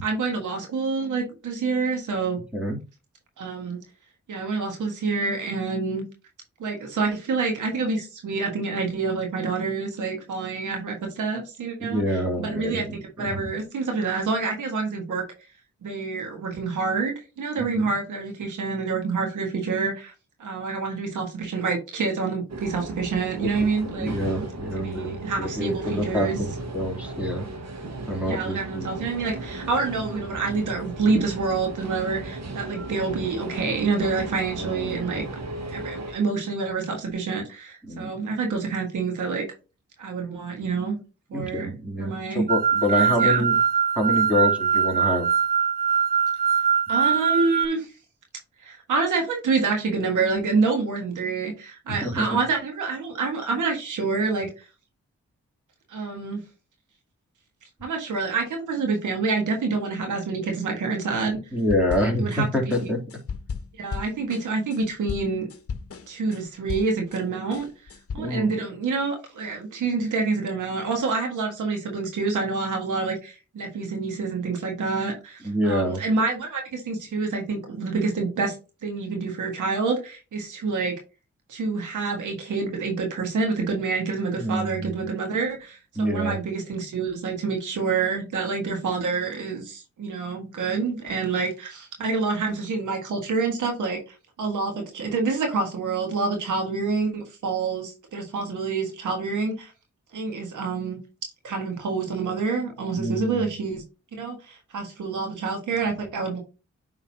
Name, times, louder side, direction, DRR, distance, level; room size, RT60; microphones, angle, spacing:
voice 1, 0.0-2.4 3.4-3.8 4.3-6.0 6.6-15.2 15.8-20.1 20.4-24.1 24.8-26.4 28.3-39.4 40.0-41.0 41.3-41.7 42.0-42.4 42.9-43.4 46.9-47.9 48.6-54.7 55.9-56.4 57.8-61.4 61.9-62.9 63.8-65.5 66.1-67.7 68.1-78.6 78.8-80.9 81.5-99.7 100.1-101.0 101.4-103.8 104.1-106.4, right 4 dB, 85° right, 3 dB, 1.6 m, -27 dB
voice 2, 11.8-13.4 17.6-17.9 23.8-27.5 28.1-29.0 34.6-35.1 37.9-38.1 41.3-43.5 43.9-45.3 51.9-52.4 61.5-63.0 68.2-68.5 75.4-76.0 84.4-84.9 85.9-86.4 102.9-103.4, equal, 5° right, 0 dB, 3.0 m, -27 dB
sound 1, 22.5-36.1, right 2 dB, 65° right, 1.5 m, -36 dB
sound 2, 42.5-47.7, right 7 dB, 30° right, 0.4 m, -22 dB
sound 3, 61.7-62.4 62.7-67.2 67.5-68.2, left 6 dB, 50° left, 0.9 m, -35 dB
8.6 x 3.9 x 2.8 m, 0.31 s
supercardioid pair, 45°, 30 cm